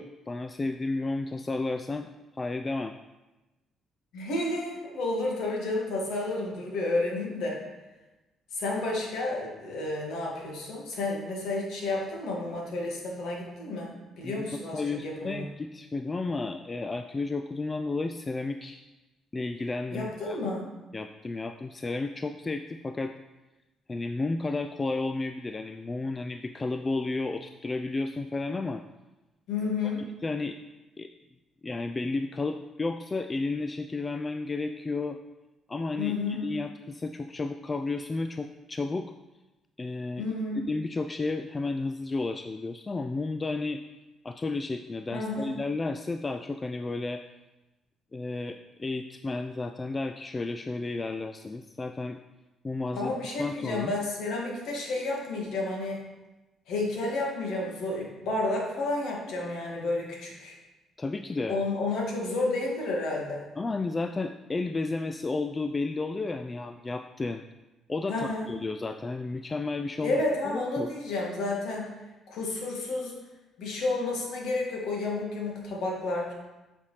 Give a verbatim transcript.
Bana sevdiğim bir mum tasarlarsan hayır demem. Olur tabii canım, tasarlarım. Dur bir öğreneyim de. Sen başka e, ne yapıyorsun? Sen mesela hiç şey yaptın mı? Mum atölyesine falan gittin mi? Biliyor Mum musun az çok atölyesine yapımını? gitmedim ama e, arkeoloji okuduğumdan dolayı seramikle ilgilendim. Yaptın mı? Yaptım yaptım. Seramik çok zevkli fakat hani mum kadar kolay olmayabilir. Hani mumun hani bir kalıbı oluyor, oturtturabiliyorsun falan ama Hı hı. seramikte hani e, yani belli bir kalıp yoksa elinle şekil vermen gerekiyor. Ama Hı hani hı. elin yatkınsa çok çabuk kavruyorsun ve çok çabuk e, Hı hı. istediğin birçok şeye hemen hızlıca ulaşabiliyorsun ama mumda hani atölye şeklinde Hı dersler hı. ilerlerse daha çok hani böyle e, eğitmen zaten der ki şöyle şöyle ilerlersiniz. Zaten mumu Ama bir şey hazırladıktan diyeceğim, sonra ben seramikte şey yapmayacağım, hani heykel yapmayacağım. Zor, bardak falan yapacağım yani, böyle küçük. tabii ki de On, onlar çok zor değildir herhalde. ama hani zaten el bezemesi olduğu belli oluyor yani ya yaptığın. O da tatlı Ha. oluyor zaten. Hani mükemmel bir şey olması Evet, ha gerek onu yok. diyeceğim zaten, kusursuz bir şey olmasına gerek yok. O yamuk yumuk tabaklar.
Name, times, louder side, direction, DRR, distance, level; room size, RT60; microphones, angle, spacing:
voice 1, 0.0-2.9 14.2-14.4 14.7-18.8 19.3-20.4 20.9-23.1 23.9-28.8 30.0-30.6 31.0-31.1 31.6-35.2 35.7-39.1 39.8-40.2 40.7-43.8 44.2-47.2 48.1-52.2 52.6-53.1 53.4-53.9 61.0-61.6 63.6-67.4 67.9-70.9, left 3 dB, 30° left, 8 dB, 0.3 m, -32 dB
voice 2, 4.1-7.6 8.5-15.4 19.9-20.6 29.5-30.1 36.0-36.5 40.2-40.7 45.1-45.6 52.9-56.0 56.7-60.6 61.5-63.4 68.1-68.5 70.0-71.9 72.3-73.2 73.6-76.3, left 2 dB, 65° left, -1 dB, 1.8 m, -31 dB
8.2 x 5.2 x 3.2 m, 1.1 s
figure-of-eight pair, 45°, 0 cm